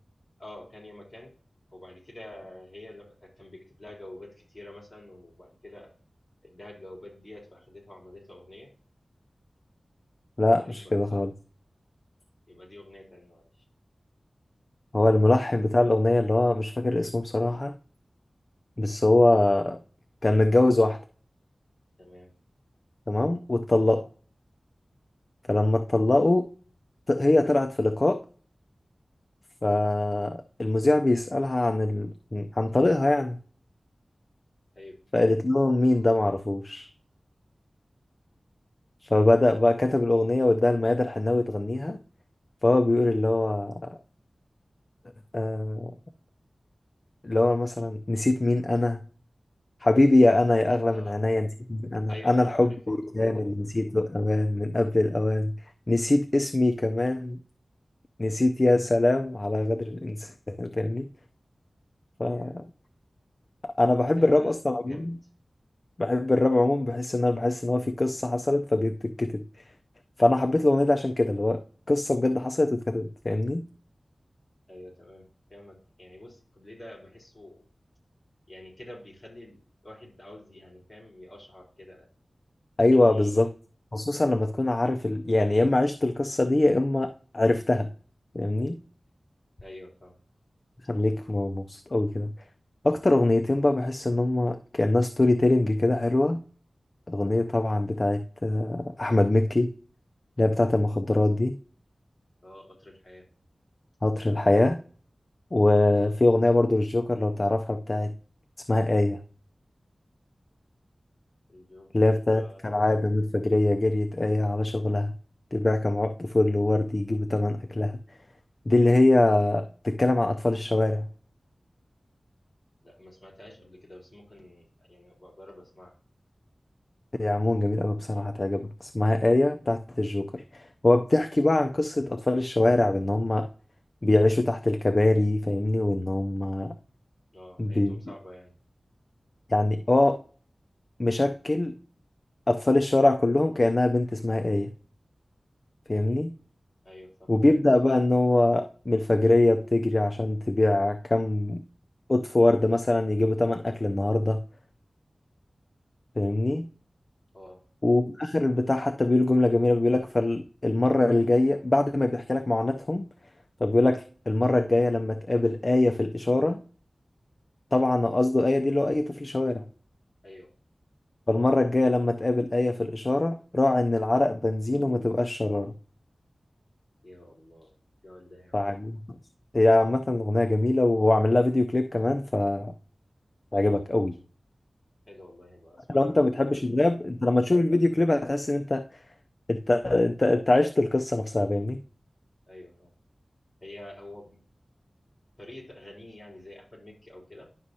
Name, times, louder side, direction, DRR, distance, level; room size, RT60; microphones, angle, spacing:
voice 1, 0.4-1.3 1.7-5.9 6.4-8.7 10.6-11.2 12.5-13.6 22.0-22.3 34.7-35.0 50.9-51.2 52.1-53.4 62.2-62.5 64.0-64.6 64.9-65.1 74.7-77.6 78.5-82.1 82.9-83.4 89.6-90.2 102.4-103.3 111.5-112.6 122.8-125.9 137.3-138.5 146.0-146.2 146.8-147.3 157.3-157.6 170.2-170.5 177.0-177.7 178.0-178.6 185.1-187.0 192.5-192.9 193.6-194.4 195.4-197.5, left 1 dB, 25° left, -2 dB, 3.8 m, -47 dB
voice 2, 10.4-11.3 14.9-17.8 18.8-19.8 20.2-21.0 23.1-24.1 25.5-26.5 27.1-28.2 29.6-33.4 35.1-36.9 39.0-42.0 42.6-44.0 45.3-45.9 47.2-49.0 49.8-55.5 55.9-57.4 58.2-61.1 62.2-62.6 63.6-65.2 66.0-69.4 70.2-71.6 71.9-73.6 82.8-83.5 83.9-87.9 88.3-88.8 90.9-92.3 92.8-96.4 97.1-99.7 100.4-101.6 104.0-104.8 105.5-108.1 108.7-109.2 111.9-115.1 115.5-118.0 118.7-121.1 127.2-133.5 134.0-136.7 137.6-138.0 139.5-140.2 141.0-141.7 142.5-144.7 145.9-146.3 147.3-151.6 152.1-154.4 156.2-156.7 157.8-163.1 163.6-166.6 167.7-169.6 171.3-175.7 178.5-179.2 179.5-182.7 183.5-184.2 185.9-188.8 189.5-191.8, left 2 dB, 40° left, 6 dB, 0.5 m, -23 dB
11.0 x 6.1 x 2.7 m, 0.41 s
wide cardioid pair, 65°, 0 cm